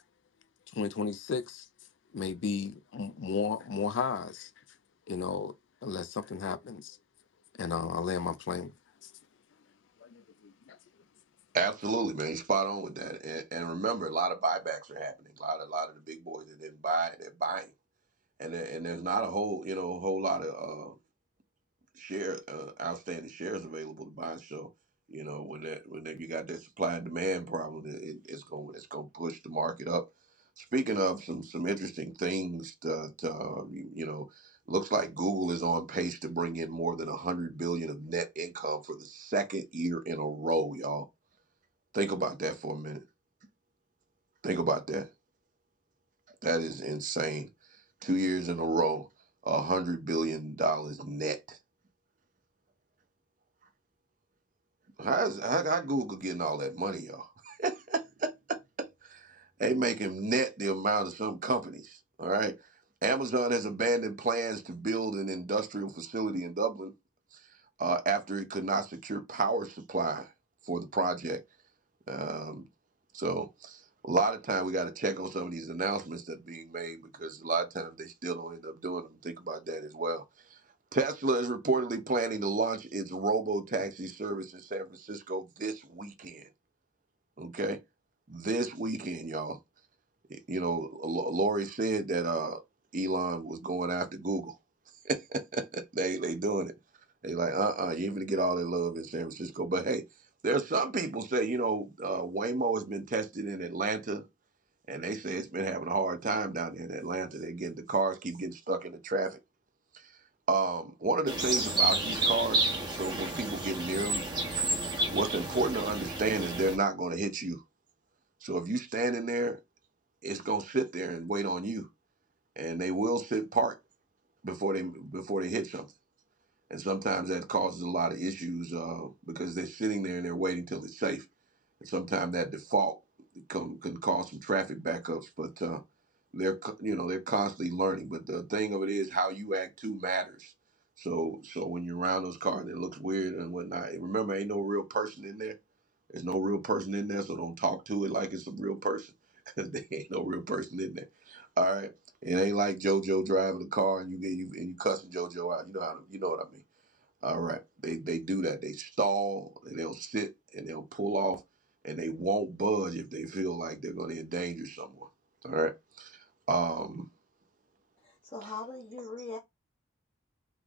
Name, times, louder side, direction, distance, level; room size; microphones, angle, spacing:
voice 1, 0.7-1.7 2.1-4.5 5.1-5.5 5.8-7.0 7.6-8.7 10.0-10.8, left 5 dB, 70° left, 0.4 m, -34 dB
voice 2, 11.5-17.7 18.4-20.9 22.0-24.7 25.1-30.0 30.6-34.3 34.7-41.0 41.9-43.0 44.4-45.1 46.4-47.5 48.0-49.1 49.4-51.6 55.0-62.6 63.0-66.9 67.8-70.3 70.7-71.4 72.1-72.7 73.1-80.2 80.9-86.5 87.4-87.8 88.3-89.6 90.3-92.6 92.9-94.5 95.0-96.7 97.2-100.1 100.4-104.3 104.9-109.4 110.5-114.2 115.1-117.6 118.4-119.6 120.2-121.9 122.6-123.8 124.4-125.9 126.7-131.2 131.8-133.0 133.5-135.8 136.3-140.5 141.0-145.5 146.1-149.1 149.6-151.9 152.2-156.6 157.2-161.4 161.8-165.1 165.4-166.2 166.5-167.1 168.4-168.5, right 3 dB, 40° right, 0.6 m, -32 dB
sound 1, 111.3-116.7, right 2 dB, 25° right, 1.2 m, -31 dB
voice 3, 168.0-169.4, left 3 dB, 25° left, 1.3 m, -41 dB
3.8 x 3.2 x 3.5 m
head